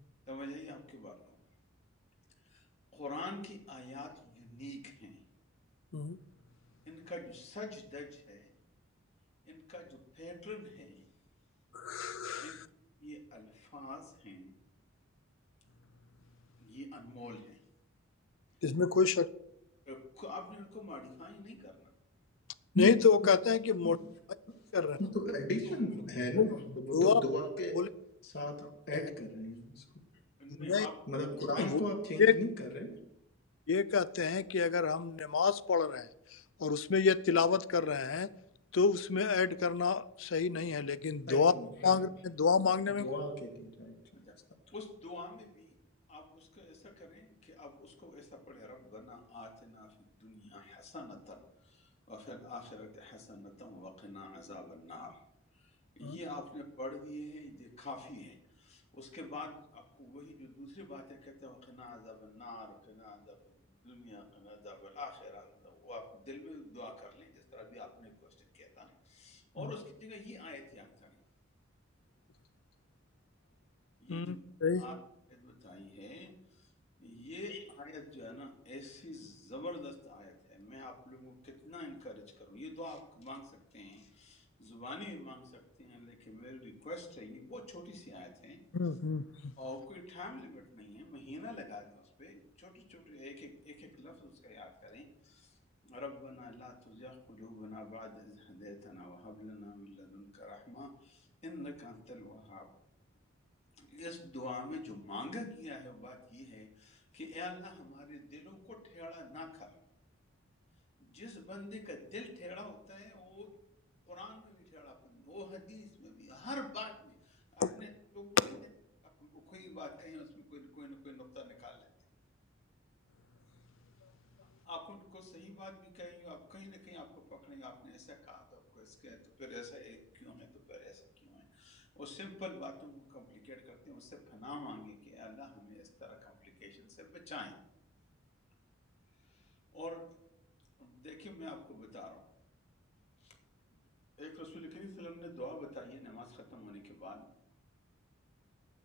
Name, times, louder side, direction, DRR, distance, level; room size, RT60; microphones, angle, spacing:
voice 1, 0.3-1.3 2.5-2.7 2.9-5.2 6.8-8.5 9.5-11.0 12.4-12.5 13.0-14.6 16.6-17.6 19.9-21.9 24.8-24.9 25.6-25.7 27.1-27.2 30.4-30.9 31.5-31.7 44.2-44.4 44.7-45.7 46.1-49.9 50.2-55.2 55.5-71.2 74.0-74.4 74.8-74.9 75.3-76.7 77.0-88.6 88.9-89.0 89.6-95.6 95.8-102.7 103.8-109.8 111.0-113.5 114.1-118.7 119.2-121.9 124.6-137.5 139.3-140.0 140.8-142.2 143.2-143.4 144.2-147.3, left 2 dB, 35° left, 1 dB, 2.7 m, -48 dB
voice 2, 11.7-12.5 18.6-19.3 22.8-24.0 24.7-25.0 26.4-26.5 26.9-27.2 27.8-27.9 30.7-30.9 31.6-31.8 32.2-32.4 33.7-36.1 36.6-38.3 38.7-41.5 41.8-43.0 56.0-56.2 74.1-74.8 88.7-89.2 117.6-117.7, left 5 dB, 75° left, 18 dB, 0.6 m, -28 dB
voice 3, 25.0-27.8 28.2-29.8 31.1-33.0 41.3-42.0 43.0-43.9 77.5-77.6, left 1 dB, 55° left, 0 dB, 2.4 m, -36 dB
12.0 x 9.3 x 7.8 m, 0.77 s
head